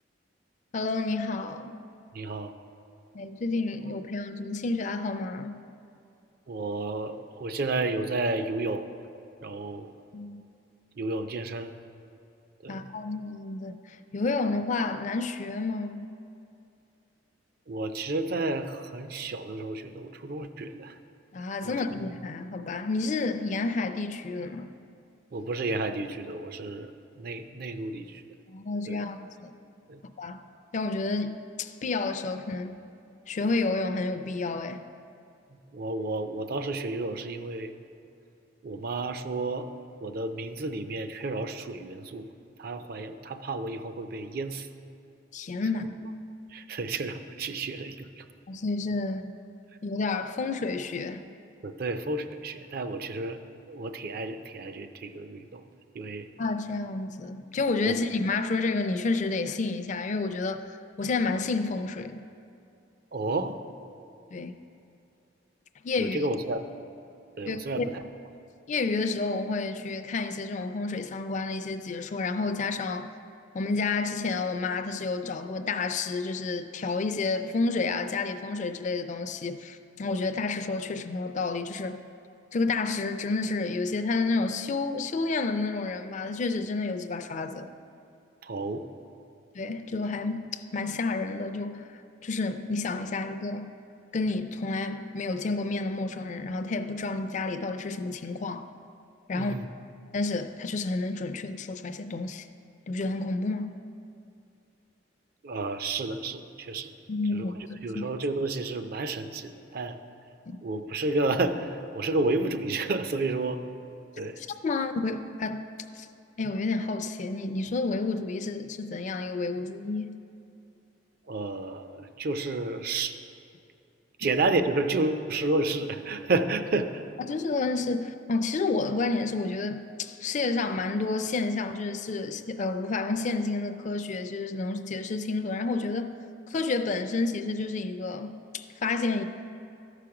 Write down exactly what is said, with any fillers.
Hello，你好。你好，哎，最近有培养什么兴趣爱好吗？我我现在有在游泳，然后游泳健身。对，啊，这样子。游泳的话难学吗？我其实，在很小的时候学的，我初中学的。啊，这么厉害，好吧？你是沿海地区的吗？我不是沿海地区的，我是内内陆地区的。哦，这对，样子，好吧。但我觉得必要的时候可能学会游泳很有必要哎。我我我当时学游泳是因为我妈说我的名字里面缺少水元素，她怀疑她怕我以后会被淹死，天呐，所以就让我去学了游泳。所以是有点儿风水学对，风水学，但我其实我挺爱挺爱这这个运动的，因为啊，这样子。就我觉得，其实你妈说这个，你确实得信一下，因为我觉得我现在蛮信风水的。哦，对，业余。对这个我虽然对我虽然不太业余的时候，我会去看一些这种风水相关的一些解说，然后加上我们家之前我妈她是有找过大师，就是调一些风水啊、家里风水之类的东西。然后我觉得大师说的确实很有道理，就是这个大师真的是有些他的那种修修炼的那种人吧，他确实真的有几把刷子。哦，对，就还蛮吓人的。就就是你想一下，一个跟你从来没有见过面的陌生人，然后他也不知道你家里到底是什么情况，然后但是他确实很能准确的说出来一些东西，你不觉得很恐怖吗？呃，是的，是的，确实，就是我觉得有时候这个东西是蛮神奇的，但我不是个我是个唯物主义者，所以说，对，是吗？唯哎哎，我有点好奇，你你说的唯物主义是是怎样一个唯物主义？呃，就是是简单点就是就事论事。啊，就事论事。嗯，其实我的观点是，我觉得世界上蛮多现象，就是是呃无法用现今的科学就是能解释清楚的。然后我觉得科学本身其实就是一个发现。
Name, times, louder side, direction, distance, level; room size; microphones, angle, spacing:
voice 1, 0.7-1.8 3.1-5.6 10.1-10.4 12.7-16.1 21.3-24.7 28.5-29.5 30.2-30.4 30.7-32.8 33.3-34.8 45.3-46.0 48.5-49.3 49.8-51.2 56.4-62.3 64.3-64.6 65.8-66.3 67.5-67.9 68.7-73.1 73.5-82.0 82.5-87.7 89.5-91.8 92.2-93.7 94.1-98.7 99.3-99.5 100.1-102.5 102.9-103.7 107.1-108.1 110.5-110.6 114.4-115.7 115.9-116.1 116.4-120.2 127.3-136.2 136.5-139.2, left 3 dB, 40° left, 0.4 m, -30 dB
voice 2, 2.1-2.5 6.5-8.9 9.4-9.9 11.0-11.7 12.6-12.8 17.7-20.9 21.6-22.1 25.3-26.9 27.2-28.2 28.9-29.0 29.9-30.0 35.7-37.7 38.6-39.7 40.0-42.3 42.6-44.7 46.5-48.1 51.6-53.4 53.7-55.6 55.9-56.3 57.9-58.0 63.1-63.5 66.0-66.6 67.4-67.8 88.4-88.8 99.3-99.7 105.4-106.9 107.3-107.4 107.8-110.0 110.6-111.7 111.9-113.6 114.2-114.4 121.3-123.2 124.2-127.0, right 2 dB, 55° right, 0.5 m, -31 dB
13.5 x 5.0 x 5.8 m
head